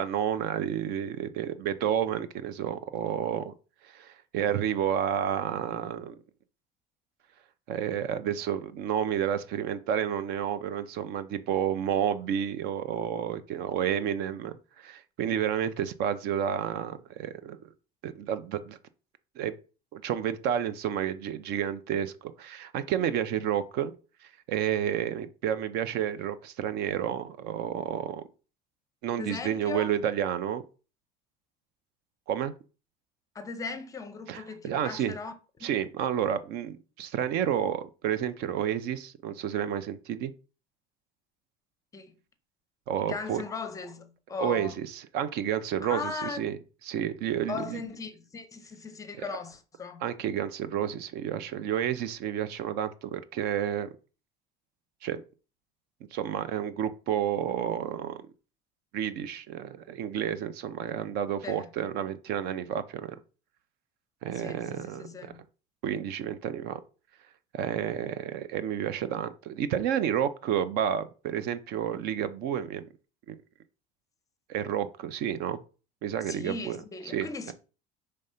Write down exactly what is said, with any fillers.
nona di, di, di Beethoven, che ne so, o, e arrivo a... Eh, adesso nomi della sperimentale non ne ho, però insomma tipo Moby o, o, o Eminem, quindi veramente spazio da... Eh, da, da, da eh, c'è un ventaglio insomma che è gi- gigantesco. Anche a me piace il rock, eh, mi, pi- mi piace il rock straniero, oh, non Ad disdegno quello esempio, italiano. Come? ad esempio, un gruppo che ti Ah piace, sì, rock? sì, allora, mh, straniero per esempio Oasis, non so se l'hai mai sentiti. I, i O Guns N' fu- Roses o... Oasis, anche i Guns N' Roses, sì, Ah, sì, sì, gli- ho gli- sentito, sì, sì, sì, sì, sì, li eh, conosco. anche i Guns N' Roses mi piacciono, gli Oasis mi piacciono tanto perché, cioè, insomma, è un gruppo British, eh, inglese, insomma, che è andato Sì, forte una ventina d'anni fa più o meno, sì, sì, sì, sì, eh, sì. eh, quindici venti anni fa. Eh, e mi piace tanto. Italiani rock, bah, per esempio Ligabue mi, mi- è rock, sì, no? Mi sa che Sì, Ligabue, sì. sì. E quindi eh.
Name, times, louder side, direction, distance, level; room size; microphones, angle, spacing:
voice 1, 0.0-3.5 3.8-6.2 7.7-17.6 18.0-18.8 19.4-19.5 19.9-23.9 24.2-28.2 29.0-30.6 32.3-32.5 34.3-35.1 35.6-40.3 42.9-43.4 44.4-46.6 46.8-47.8 49.2-49.4 50.0-53.9 55.0-55.2 56.1-58.2 58.9-63.2 64.2-65.3 65.8-66.8 67.5-72.9 73.3-73.4 74.5-75.6 76.0-77.5, right 9 dB, 60° right, 0.6 m, -30 dB
voice 2, 29.2-29.9 33.3-35.3 35.6-35.8 41.9-42.1 43.0-44.7 45.8-46.5 47.5-50.0 61.4-61.7 64.3-65.4 76.2-77.5, left 4 dB, 15° left, 0.6 m, -38 dB
5.3 x 3.3 x 5.5 m
cardioid pair, 175°, 19 cm